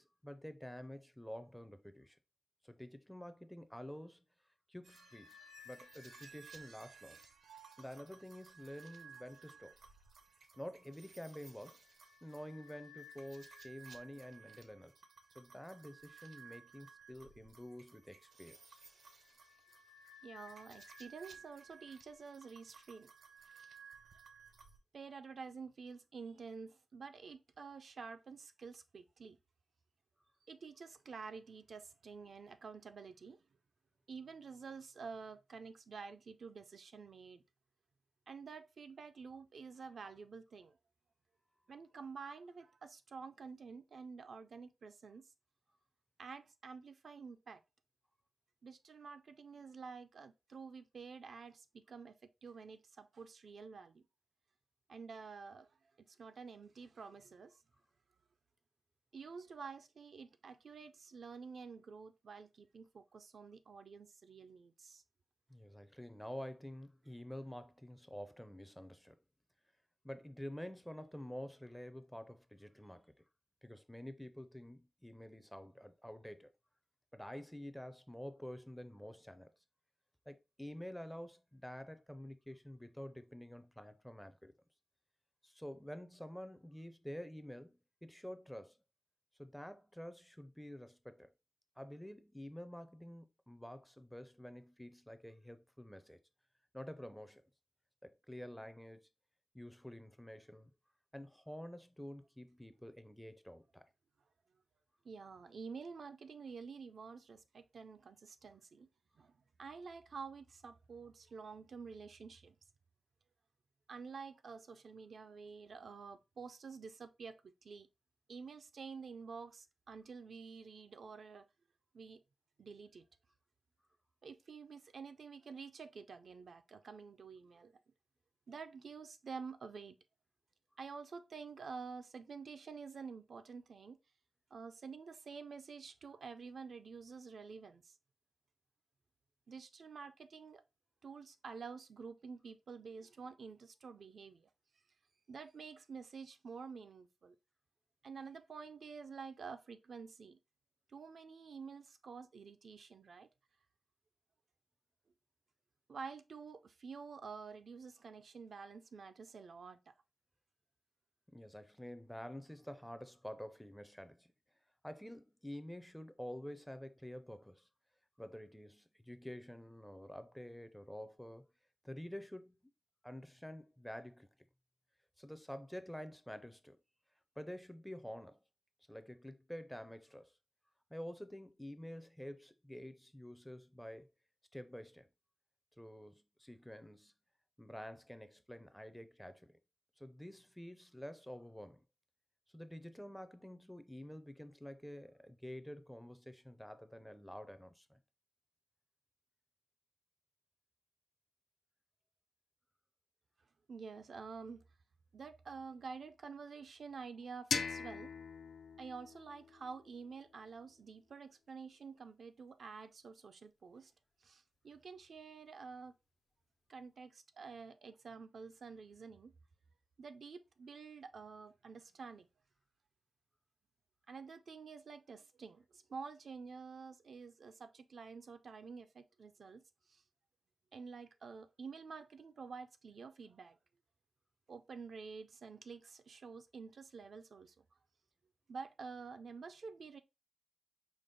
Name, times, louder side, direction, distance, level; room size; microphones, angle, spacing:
voice 1, 0.0-2.2 2.6-4.2 4.7-5.4 5.6-7.2 7.8-9.8 10.6-11.8 12.2-14.9 15.3-18.8 65.5-69.2 70.0-73.2 73.6-76.5 77.1-79.5 80.3-84.5 85.4-88.8 89.4-91.3 91.8-96.2 96.7-97.4 98.0-99.1 99.5-100.7 101.1-103.8 161.3-164.3 164.8-167.7 168.2-171.5 171.8-172.6 173.0-174.3 175.2-176.8 177.4-178.4 178.9-180.3 180.9-184.1 184.5-185.1 185.8-187.1 187.6-189.6 190.0-191.8 192.5-198.0, equal, 5° left, 0.4 m, -49 dB
sound 1, 4.8-24.8, right 3 dB, 85° right, 0.8 m, -58 dB
voice 2, 20.2-23.1 24.9-29.4 30.5-33.4 34.1-37.4 38.3-40.8 41.7-45.3 46.2-47.6 48.6-52.1 52.4-54.0 54.9-55.7 56.0-57.6 59.1-65.0 105.0-108.9 109.2-109.3 109.6-112.6 113.9-117.9 118.3-121.5 121.9-122.2 122.6-123.1 124.2-127.8 128.5-130.0 130.8-134.0 134.5-138.0 139.5-140.6 141.0-144.5 145.3-147.4 148.0-150.4 150.9-153.3 155.9-159.8 203.7-204.6 205.1-208.1 208.8-213.9 214.2-215.9 216.7-219.3 220.0-222.3 224.1-229.6 229.9-230.0 230.7-233.6 234.5-237.6 238.5-240.0, right 5 dB, 65° right, 0.4 m, -49 dB
sound 2, 207.5-210.3, left 5 dB, 65° left, 0.4 m, -41 dB
5.1 x 2.1 x 3.6 m
wide cardioid pair, 130°, 0 cm